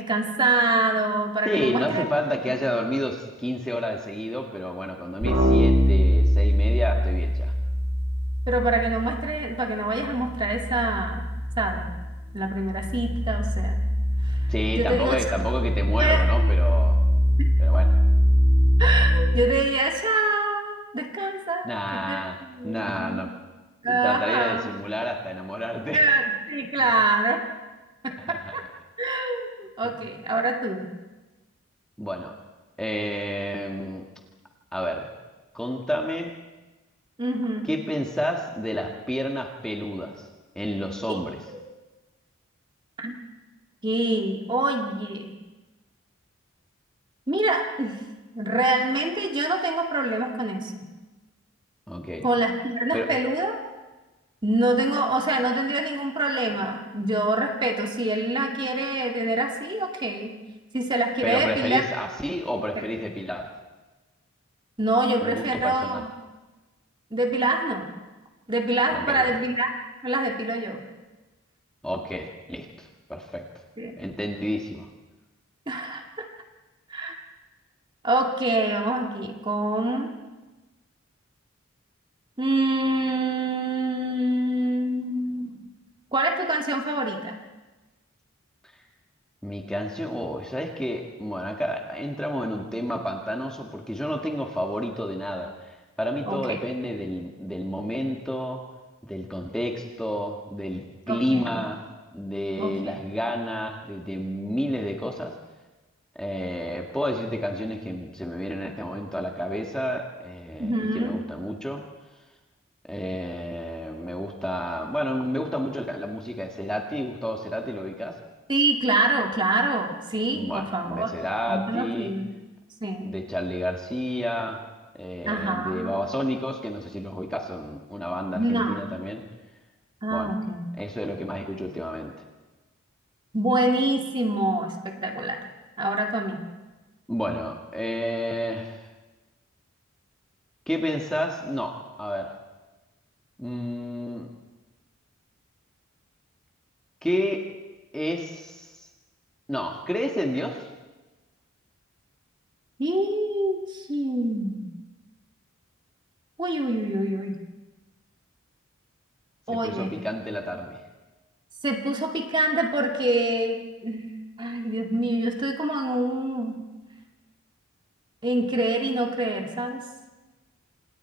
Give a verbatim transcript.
descansado, para que Sí, me no hace muestres. falta que haya dormido quince horas de seguido, pero bueno, con dormir siete, seis y media estoy bien ya. Pero para que no muestre, para que no vayas a mostrar esa, ¿sabes? La primera cita, o sea. Sí, Yo te digo, tampoco es, tampoco es que te muerdo, ¿no? Pero, pero bueno. yo te diría, chao, descansa, que estés Nah, nah, no. bien. Trataría de Ajá. disimular hasta enamorarte. Sí, claro. Ok, ahora tú. Bueno, eh, a ver, contame Ujú. qué pensás de las piernas peludas en los hombres. ¿Qué? Oye, mira, realmente yo no tengo problemas con eso. Ok, Con las piernas pero peludas, no tengo, o sea, no tendría ningún problema. Yo respeto, si él la quiere tener así, ok. Si se las quiere ¿Pero preferís depilar, así o preferís depilar? no, yo Un gusto personal. prefiero depilar, no. Depilar, Ok, para depilar, me las depilo yo. ok, listo, perfecto. Sí. Entendidísimo. Ok, vamos aquí con... Mm, ¿cuál es tu canción favorita? Mi canción, oh, ¿sabes qué? Bueno, acá entramos en un tema pantanoso porque yo no tengo favorito de nada. Para mí todo Ok, depende del, del momento, del contexto, del ok, clima, de ok. las ganas, de, de miles de cosas. Eh, puedo decirte canciones que se me vienen en este momento a la cabeza eh, y que me Ujú. gustan mucho. Eh, me gusta, bueno, me gusta mucho la, la música de Cerati, Gustavo Cerati, ¿lo ubicás? Sí, claro, claro, sí, por Bueno, de favor. Póntelo Cerati, aquí. de Sí. Charly García, eh, de Ajá. Babasónicos, que no sé si los ubicás, son una banda argentina No. también. Bueno, Ah, ok. eso es lo que más escucho últimamente. Buenísimo, espectacular. Ahora tú a mí. Bueno, eh, ¿qué pensás? No, a ver. Mm, ¿qué es? No, ¿crees en Dios? Ichi. Uy, uy, uy, uy, uy. Se puso Oye, picante la tarde. se puso picante porque, ay, Dios mío, yo estoy como en un, en creer y no creer, ¿sabes?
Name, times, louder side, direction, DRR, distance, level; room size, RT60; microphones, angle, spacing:
voice 1, 0.0-2.0 2.5-2.6 8.5-11.2 11.6-11.9 12.3-13.8 14.2-14.5 14.7-15.2 16.0-16.5 17.4-17.5 18.8-23.3 23.8-24.6 25.9-27.4 28.0-28.6 29.0-30.9 37.2-37.7 41.1-41.2 41.5-41.6 43.0-43.1 43.8-45.3 47.3-47.9 48.4-50.9 52.2-53.5 54.4-60.3 60.7-61.8 62.8-62.9 64.8-66.1 67.1-67.9 68.5-69.7 70.0-70.8 73.8-73.9 75.7-76.3 76.9-77.2 78.0-80.1 82.4-85.6 86.1-87.4 96.3-96.6 101.1-101.5 102.6-103.0 110.6-111.2 118.5-121.1 121.5-122.3 122.8-123.1 125.3-125.9 128.3-128.8 130.0-130.7 133.3-135.4 135.8-136.4 152.8-154.7 156.4-157.4 159.5-159.9 161.6-164.1 164.4-166.6 168.2-169.8, right 2 dB, 20° right, 3 dB, 2.3 m, -25 dB
voice 2, 1.4-7.5 14.5-17.0 17.6-17.9 21.6-23.3 23.9-26.0 28.3-28.5 29.8-29.9 32.0-32.3 32.8-34.0 34.7-35.1 35.5-36.3 37.6-40.3 40.5-41.4 51.9-52.3 52.9-53.1 61.2-63.5 65.2-66.0 68.9-69.3 71.8-73.5 74.0-74.9 89.4-98.6 99.0-101.8 102.1-105.3 106.2-111.8 112.9-118.2 120.3-122.1 123.0-124.6 125.0-129.2 130.1-130.3 130.8-132.1 137.1-138.9 140.7-142.3 143.4-144.3 147.0-147.5 147.9-148.9 149.5-150.7 159.5-160.8, equal, 5° left, 1 dB, 1.8 m, -30 dB
sound 1, 5.2-9.6 9.9-19.4, equal, 80° right, 6.1 m, -22 dB
29.0 x 27.0 x 4.6 m, 1.2 s
head